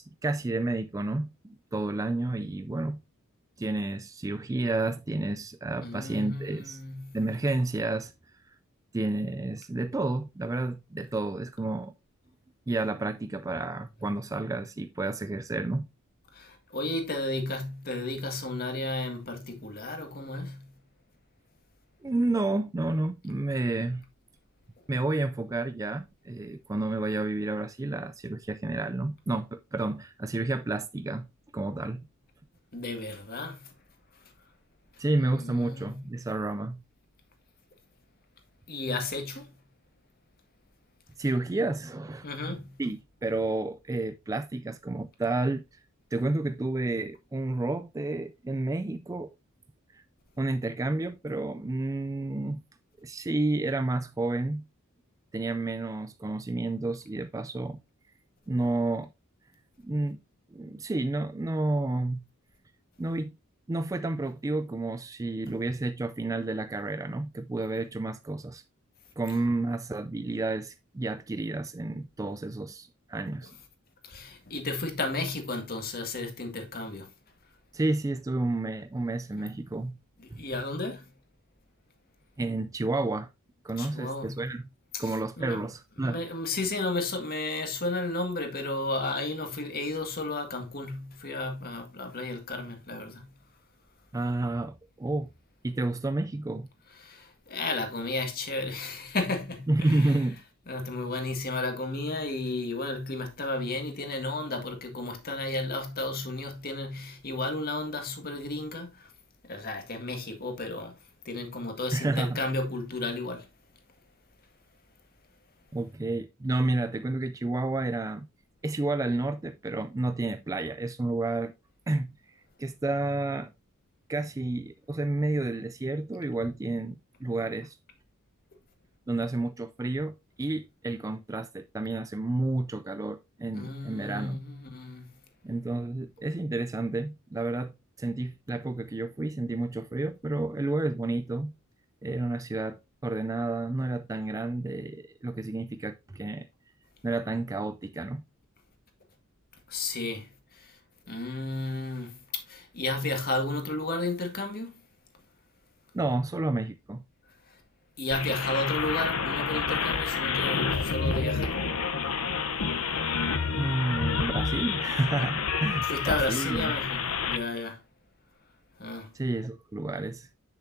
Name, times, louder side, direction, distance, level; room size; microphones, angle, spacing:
voice 1, 0.0-3.0 3.6-6.8 7.1-8.1 8.9-11.9 12.7-15.9 22.0-24.0 24.9-31.3 31.5-32.1 35.0-36.8 41.2-42.3 42.8-45.6 46.1-49.3 49.9-50.0 50.4-52.6 53.0-54.6 55.3-57.8 58.5-59.1 59.8-60.2 60.5-62.2 63.0-63.3 63.7-68.6 69.2-73.5 77.7-80.0 82.4-83.3 83.6-84.6 85.0-86.2 94.1-95.3 95.6-96.7 99.7-100.4 111.9-112.4 115.7-118.3 118.6-121.5 121.9-122.1 122.6-123.5 124.1-127.8 129.1-134.4 135.4-137.7 138.0-141.5 142.0-146.5 147.0-148.2 155.9-157.0 163.5-166.7 169.1-170.3, right 2 dB, 15° right, 0.3 m, -30 dB
voice 2, 5.8-7.2 16.3-20.8 32.7-33.7 34.2-34.3 35.2-36.1 38.7-39.6 42.2-42.8 74.0-77.1 80.2-81.1 83.8-84.5 84.9-85.6 86.0-93.3 97.0-100.2 100.7-109.1 109.4-111.0 111.3-113.5 133.5-135.2 149.7-150.8 151.1-154.8 157.5-157.6 158.0-161.6 165.8-167.8 168.8-169.1, left 2 dB, 45° left, 1.8 m, -33 dB
sound 1, 158.1-167.4, left 5 dB, 80° left, 0.9 m, -29 dB
8.1 x 6.8 x 2.7 m
head